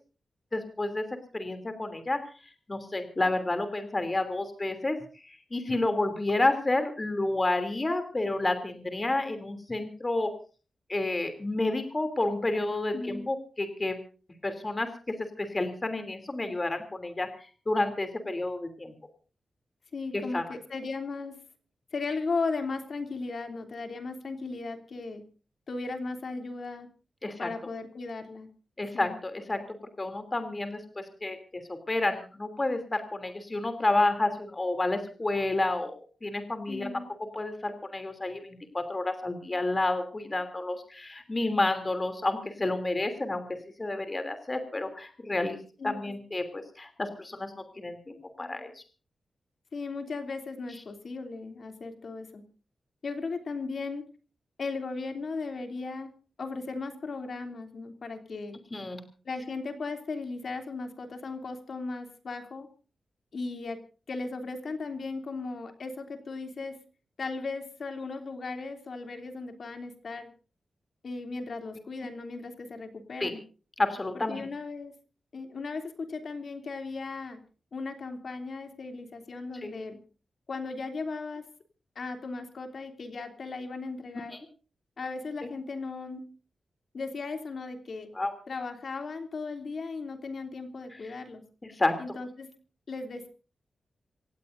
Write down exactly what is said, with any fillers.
después de esa experiencia con ella, no sé, la verdad lo pensaría dos veces y si lo volviera a hacer, lo haría, pero la tendría en un centro eh, médico por un periodo de tiempo que, que personas que se especializan en eso me ayudaran con ella durante ese periodo de tiempo. Sí, Qué como que sana. sería más sería algo de más tranquilidad, ¿no? Te daría más tranquilidad que tuvieras más ayuda para Exacto. poder cuidarla. Sí, Exacto, exacto, porque uno también después que que se operan, no puede estar con ellos. Si uno trabaja, si uno o va a la escuela o tiene familia, sí, tampoco puede estar con ellos ahí veinticuatro horas al día al lado, cuidándolos, mimándolos, aunque se lo merecen, aunque sí se debería de hacer, pero sí. realistamente, pues, las personas no tienen tiempo para eso. Sí, muchas veces no es posible hacer todo eso. Yo creo que también el gobierno debería ofrecer más programas, ¿no? Para que Ujú. la gente pueda esterilizar a sus mascotas a un costo más bajo y a que les ofrezcan también como eso que tú dices, tal vez algunos lugares o albergues donde puedan estar eh, mientras los cuidan, ¿no? Mientras que se recuperan. Sí, Porque yo una absolutamente. vez, eh, una vez escuché también que había una campaña de esterilización Sí. donde cuando ya llevabas a tu mascota y que ya te la iban a entregar, Ujú. a veces la Sí. gente no decía eso, ¿no? De que Guau. trabajaban todo el día y no tenían tiempo de cuidarlos. Exacto. Entonces les des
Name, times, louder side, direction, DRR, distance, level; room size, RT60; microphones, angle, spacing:
voice 1, 0.5-1.1 1.3-2.3 2.7-10.3 10.9-14.0 14.4-17.3 17.7-18.9 20.1-20.4 27.2-27.5 28.8-35.9 36.2-36.9 37.3-45.6 45.8-48.8 58.7-59.0 73.2-73.3 73.8-74.5 79.6-79.7 84.3-84.4 85.4-85.5 88.1-88.3 91.6-92.0, left 2 dB, 20° left, 8 dB, 2.9 m, -30 dB
voice 2, 12.9-13.3 19.9-21.4 21.9-25.2 25.7-26.9 27.4-28.5 28.9-29.2 36.7-37.1 45.8-46.0 49.7-52.4 53.0-54.0 54.6-58.6 59.2-62.7 63.3-63.8 64.1-66.8 67.2-70.3 71.0-73.4 74.1-74.9 75.3-77.4 77.7-80.0 80.5-81.4 81.9-84.4 85.0-86.3 86.9-88.1 88.5-91.4 92.0-92.5 92.9-93.3, left 3 dB, 55° left, 6 dB, 3.0 m, -36 dB
26.5 x 17.5 x 2.6 m, 0.38 s
wide cardioid pair, 160°, 0 cm